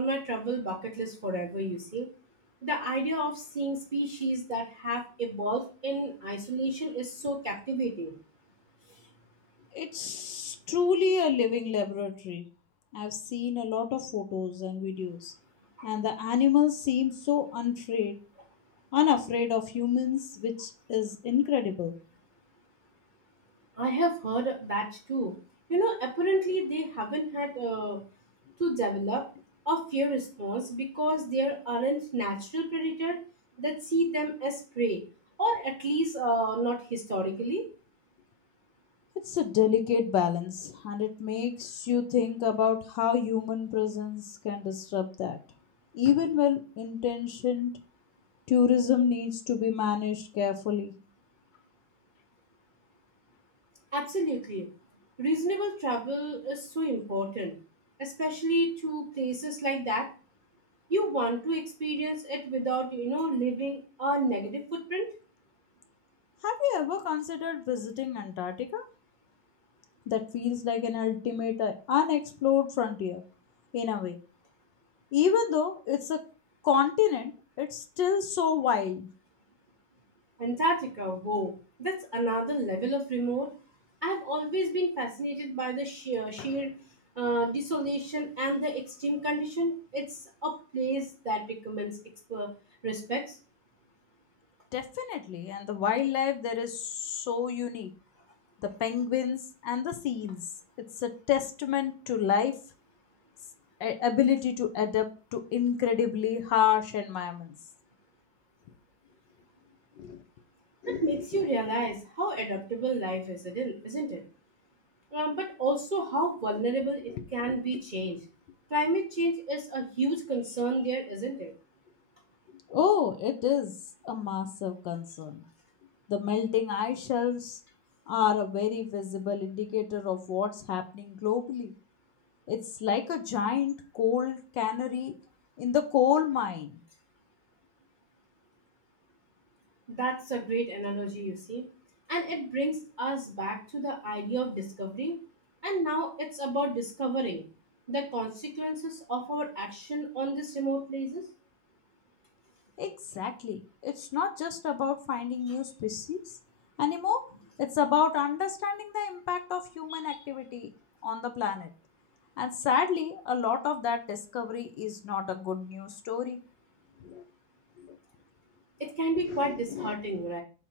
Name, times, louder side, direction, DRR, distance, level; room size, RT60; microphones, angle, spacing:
voice 1, 0.0-2.1 2.6-8.1 15.8-15.9 23.8-25.3 25.7-28.0 28.6-29.3 29.7-33.2 33.6-35.0 35.4-37.7 53.9-54.7 55.2-57.6 58.0-60.1 60.9-65.1 80.4-81.5 81.8-83.5 84.0-86.7 87.2-91.9 92.3-92.5 92.8-93.4 110.9-114.2 115.1-118.2 118.7-121.5 139.9-141.6 142.1-145.2 145.6-147.4 147.9-151.2 159.9-160.2 168.8-170.4, right 1 dB, 40° right, -1 dB, 0.7 m, -30 dB
voice 2, 9.7-12.5 12.9-15.3 15.8-18.2 18.9-21.9 39.3-45.4 45.9-47.7 48.5-50.9 66.4-68.8 70.1-73.2 73.7-74.2 75.1-76.2 76.6-77.3 77.6-79.1 86.4-86.5 94.7-97.9 98.6-100.4 101.0-102.5 103.8-107.6 110.0-110.2 110.8-111.1 117.5-117.6 122.7-123.7 124.0-125.4 126.1-127.6 128.1-131.7 132.5-135.1 135.6-136.8 152.8-156.2 156.8-157.2 157.6-160.7 161.0-161.7 162.4-166.4 167.0-167.2 167.8-168.0 169.3-170.0, left 8 dB, 70° left, 8 dB, 1.3 m, -28 dB
7.2 x 2.8 x 5.8 m, 0.36 s
omnidirectional pair, 2.2 m